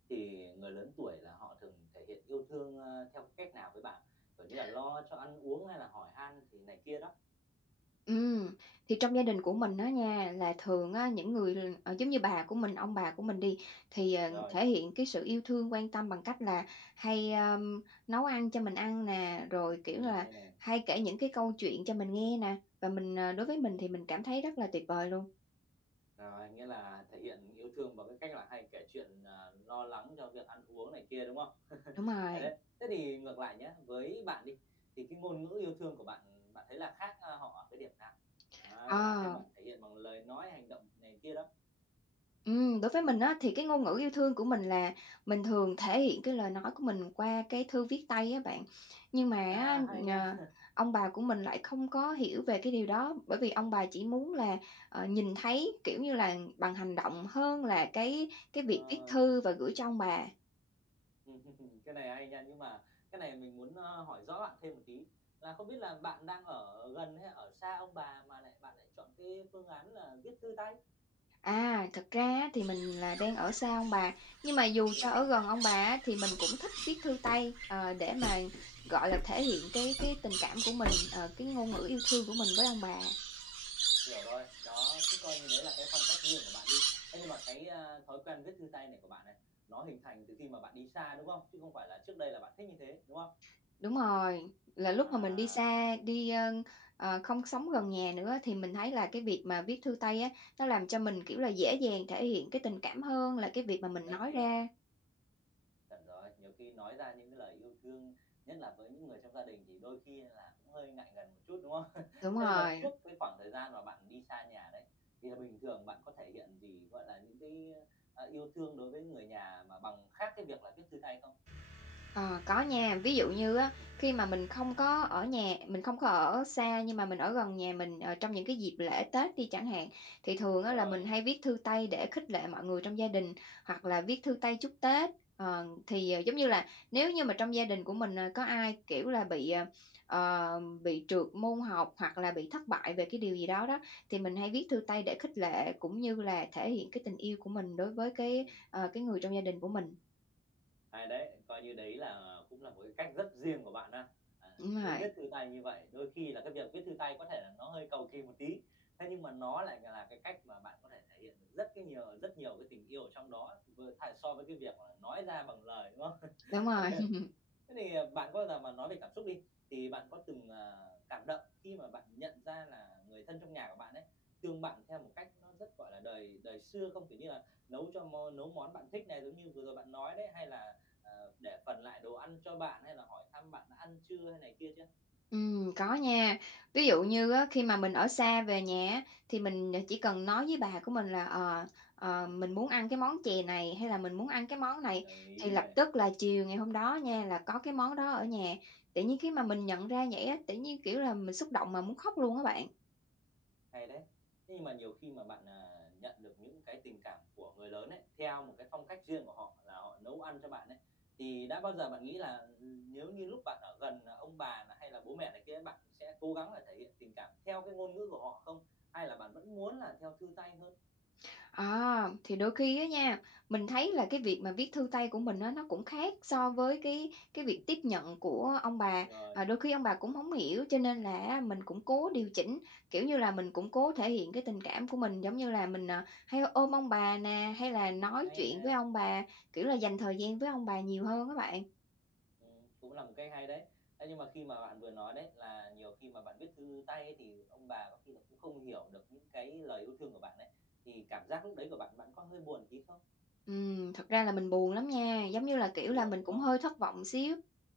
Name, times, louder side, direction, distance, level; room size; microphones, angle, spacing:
voice 1, 0.1-4.0 4.4-7.1 14.3-14.6 19.9-20.5 23.6-23.8 26.2-34.5 35.0-38.1 38.6-41.5 49.5-50.5 58.7-59.1 61.3-65.0 65.4-70.8 75.0-75.3 84.1-86.8 87.1-89.3 89.7-93.3 94.9-95.6 104.0-104.6 105.9-108.1 108.5-114.8 115.2-117.8 118.2-121.3 130.6-131.1 148.4-148.5 150.9-154.1 154.4-167.0 167.7-169.4 169.7-174.0 174.4-177.4 177.7-180.7 181.0-184.9 195.0-195.7 203.7-204.1 204.5-210.8 211.2-218.6 218.9-220.7 229.0-229.4 238.2-238.7 242.4-243.7 244.0-250.5 250.9-253.0 255.9-256.4, right 2 dB, 15° right, 1.0 m, -47 dB
voice 2, 8.1-22.6 22.8-25.3 32.0-32.4 38.5-39.4 42.5-50.4 50.8-60.3 71.4-83.2 93.8-94.5 94.8-104.7 112.2-112.8 122.1-135.1 135.4-150.0 154.6-155.0 166.5-167.2 185.3-202.7 221.2-241.6 253.5-257.4, left 2 dB, 20° left, 0.3 m, -35 dB
sound 1, 72.6-74.0 74.4-77.7 78.0-87.5, right 8 dB, 80° right, 0.7 m, -37 dB
sound 2, 76.1-82.4, equal, 60° right, 1.1 m, -43 dB
sound 3, 121.5-125.4, equal, 35° right, 1.2 m, -52 dB
4.1 x 2.7 x 2.2 m
head